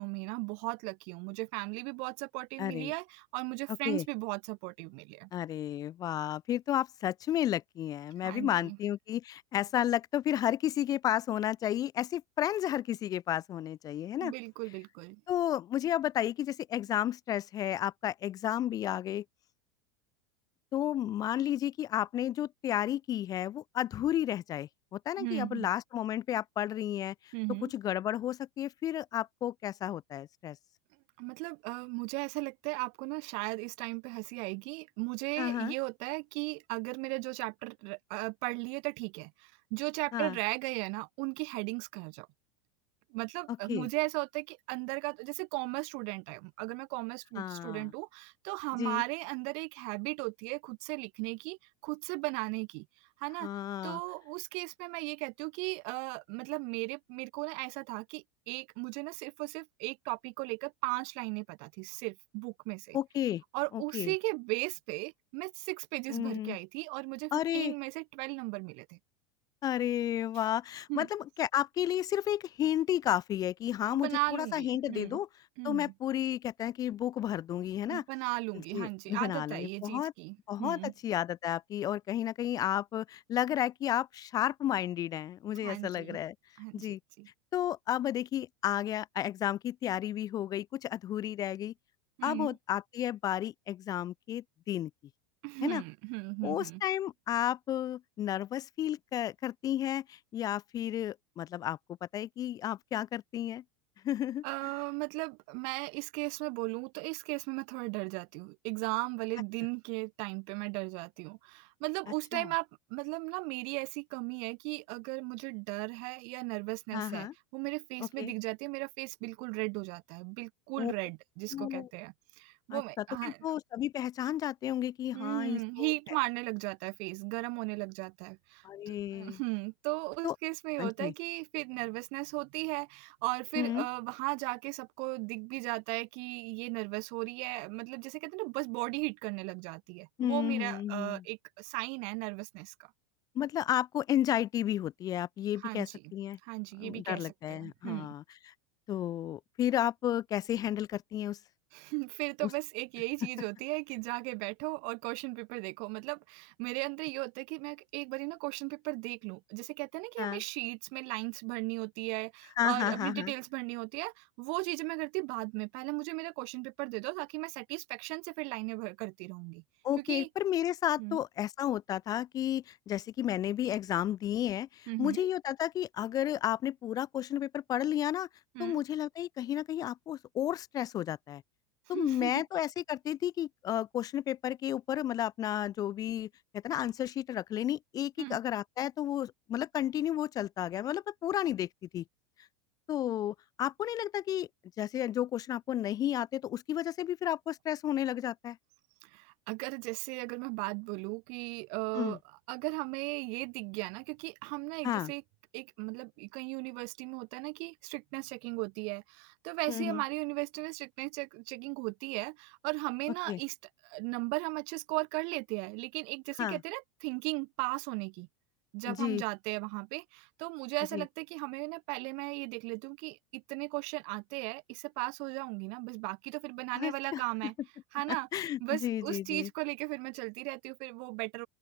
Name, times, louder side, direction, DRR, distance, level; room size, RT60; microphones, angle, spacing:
voice 1, 0.0-5.3 8.2-8.8 14.2-15.2 25.2-25.7 27.3-27.7 31.2-42.3 43.1-52.9 53.2-53.5 53.8-63.0 63.5-69.0 70.9-71.1 73.9-75.2 75.6-75.9 77.9-80.9 85.6-86.2 86.6-87.3 92.2-92.5 95.4-96.8 104.4-117.3 117.5-123.4 125.1-142.9 145.6-146.0 146.4-148.1 151.7-169.6 170.0-170.3 171.0-171.2 174.9-175.3 178.5-178.8 181.9-182.4 188.2-188.4 199.0-202.2 202.5-205.2 205.5-213.5 213.8-218.3 218.7-227.5 227.9-228.3 228.6-231.5, right 38 dB, 50° right, 1.2 m, -37 dB
voice 2, 2.6-2.9 3.9-4.0 5.3-14.3 15.3-19.2 20.7-27.3 27.6-30.6 35.4-35.7 40.1-40.4 43.7-43.9 47.4-47.9 48.8-49.0 53.4-54.0 62.9-63.4 63.7-64.1 66.1-66.6 67.3-67.7 69.6-75.3 75.6-78.0 78.7-80.1 80.5-86.3 86.7-87.0 87.5-91.7 92.2-94.9 95.6-95.8 96.4-103.6 104.0-104.4 112.3-112.5 116.9-117.3 118.2-118.3 120.8-120.9 121.5-121.9 122.7-125.9 128.6-129.4 130.2-130.3 130.8-131.1 133.6-133.9 140.2-141.2 143.4-146.4 146.8-148.2 148.9-151.4 160.2-160.4 162.6-163.3 169.8-178.3 178.6-181.4 181.9-186.3 186.6-191.7 191.9-192.0 192.9-194.5 194.8-198.6 201.9-202.2 204.8-205.1 209.7-210.0 213.3-213.4 216.4-216.6 218.9-219.2 220.9-221.0 226.8-227.2 228.1-229.5, left 12 dB, 30° left, 0.6 m, -32 dB
open air
figure-of-eight pair, 85°, 12 cm